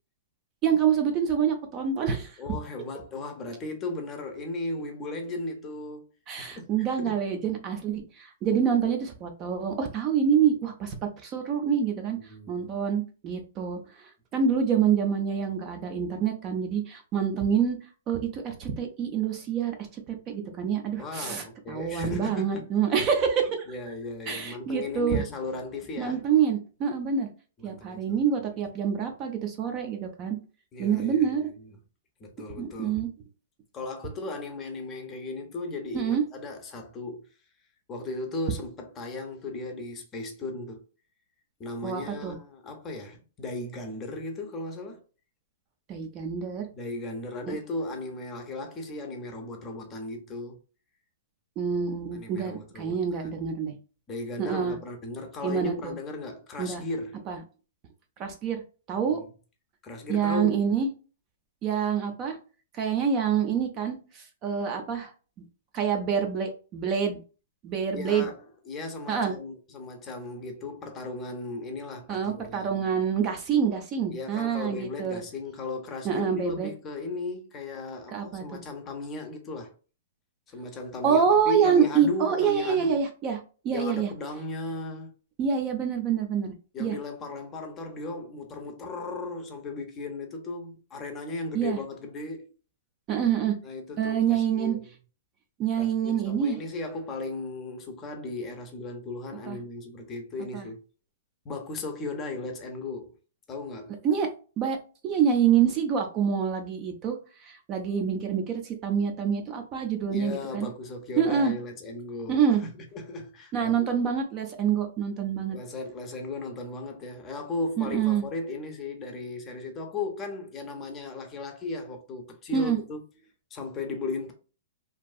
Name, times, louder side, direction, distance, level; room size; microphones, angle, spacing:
voice 1, 0.6-2.6 6.3-10.9 11.2-12.2 12.5-17.8 18.1-23.7 24.3-25.2 26.0-27.3 27.6-30.4 30.8-31.5 32.6-33.1 35.9-36.2 41.8-42.4 45.9-46.7 47.5-47.6 51.6-53.7 54.4-54.8 55.4-55.9 56.6-56.8 57.3-57.4 58.2-58.6 58.9-59.2 60.1-60.9 61.6-62.4 62.7-65.1 65.7-67.2 67.6-68.3 69.1-69.3 72.1-75.2 76.0-76.7 78.1-78.6 81.0-83.4 83.6-84.1 85.4-86.5 86.8-87.0 91.5-91.8 93.1-93.5 94.0-94.8 95.6-96.6 99.5-99.6 100.5-100.7 104.0-104.3 104.6-104.8 105.0-110.7 111.2-111.5 112.3-112.6 113.5-115.6 117.8-118.2 122.5-122.8, right 7 dB, 25° right, 0.5 m, -26 dB
voice 2, 2.4-6.1 6.4-7.2 12.1-12.8 21.0-22.7 23.7-26.2 27.6-28.2 30.7-31.4 32.2-33.0 33.7-37.3 37.9-40.8 41.6-45.0 46.7-50.6 52.1-53.3 54.1-57.2 59.1-59.3 59.8-60.6 67.9-73.0 74.1-79.7 80.5-83.0 83.7-85.2 86.7-92.5 93.6-94.8 95.8-100.8 101.4-103.2 103.5-104.0 110.1-113.9 115.5-123.0 123.5-124.3, left 2 dB, 20° left, 0.6 m, -36 dB
2.6 x 2.3 x 2.3 m
hypercardioid pair, 155°, 0 cm